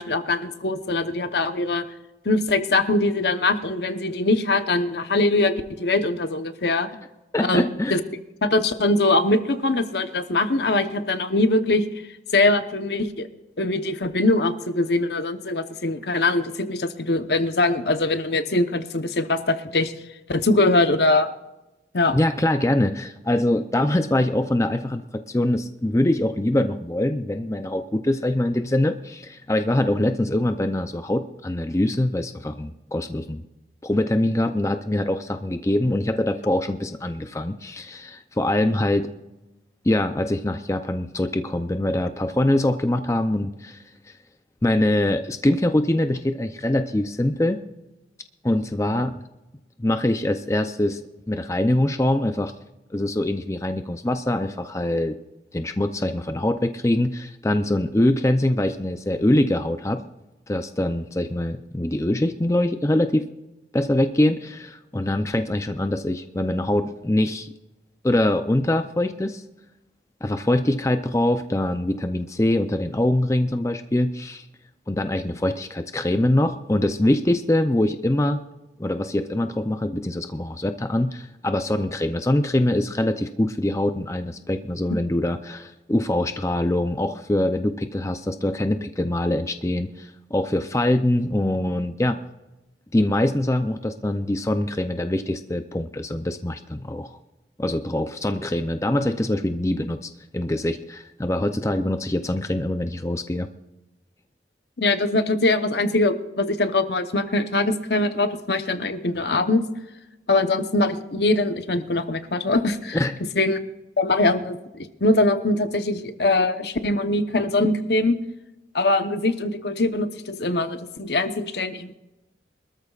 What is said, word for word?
auch ganz groß drin. Also die hat da auch ihre fünf, sechs Sachen, die sie dann macht. Und wenn sie die nicht hat, dann Halleluja, geht die Welt unter so ungefähr. ähm, das, ich habe das schon so auch mitbekommen, dass Leute das machen, aber ich habe da noch nie wirklich selber für mich irgendwie die Verbindung auch zu gesehen oder sonst irgendwas. Deswegen, keine Ahnung, interessiert mich das, wie du, wenn du sagen, also wenn du mir erzählen könntest, so ein bisschen, was da für dich dazugehört oder ja. Ja, klar, gerne. Also damals war ich auch von der einfachen Fraktion, das würde ich auch lieber noch wollen, wenn meine Haut gut ist, sag ich mal in dem Sinne. Aber ich war halt auch letztens irgendwann bei einer so Hautanalyse, weil es einfach einen kostenlosen Probetermin gab und da hat mir halt auch Sachen gegeben und ich hatte davor auch schon ein bisschen angefangen. Vor allem halt, ja, als ich nach Japan zurückgekommen bin, weil da ein paar Freunde das auch gemacht haben und meine Skincare-Routine besteht eigentlich relativ simpel und zwar mache ich als erstes mit Reinigungsschaum, einfach, also so ähnlich wie Reinigungswasser, einfach halt den Schmutz, sag ich mal, von der Haut wegkriegen, dann so ein Öl-Cleansing, weil ich eine sehr ölige Haut habe, dass dann, sag ich mal, irgendwie die Ölschichten, glaube ich, relativ besser weggehen und dann fängt es eigentlich schon an, dass ich, weil meine Haut nicht oder unterfeucht ist, einfach Feuchtigkeit drauf, dann Vitamin C unter den Augenringen zum Beispiel und dann eigentlich eine Feuchtigkeitscreme noch und das Wichtigste, wo ich immer, oder was ich jetzt immer drauf mache, beziehungsweise kommt auch aufs Wetter an, aber Sonnencreme. Sonnencreme ist relativ gut für die Haut in allen Aspekten, also wenn du da U V-Strahlung, auch für, wenn du Pickel hast, dass da keine Pickelmale entstehen, auch für Falten und ja, die meisten sagen auch, dass dann die Sonnencreme der wichtigste Punkt ist und das mache ich dann auch. Also drauf, Sonnencreme. Damals habe ich das zum Beispiel nie benutzt im Gesicht, aber heutzutage benutze ich jetzt Sonnencreme immer, wenn ich rausgehe. Ja, das ist ja tatsächlich auch das Einzige, was ich dann drauf mache. Ich mache keine Tagescreme drauf, das mache ich dann eigentlich nur abends. Aber ansonsten mache ich jeden, ich meine, ich bin auch im Äquator, deswegen mache ich auch, ich benutze ansonsten tatsächlich äh, Shame on Me, keine Sonnencreme, aber im Gesicht und Dekolleté benutze ich das immer. Also das sind die einzigen Stellen, die ich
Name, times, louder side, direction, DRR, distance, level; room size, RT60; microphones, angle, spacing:
voice 1, 0.0-1.8 2.2-6.9 7.4-7.6 7.9-8.0 8.4-11.8 12.3-13.3 13.6-19.9 20.3-21.3 21.9-22.2 104.8-109.6 110.3-113.0 113.4-113.6 114.0-118.1 118.7-122.0, left 2 dB, 70° left, 8 dB, 1.0 m, -22 dB
voice 2, 7.3-8.0 22.1-33.4 33.8-39.1 39.8-44.1 44.6-47.6 48.4-49.2 49.8-51.0 51.3-52.5 52.9-55.1 55.5-60.0 60.5-63.3 63.7-67.5 68.0-69.4 70.2-74.5 74.9-78.4 78.8-92.2 92.9-97.2 97.6-103.5 112.9-113.2, left 1 dB, 15° left, 7 dB, 0.5 m, -23 dB
24.5 x 13.5 x 2.4 m, 0.98 s
head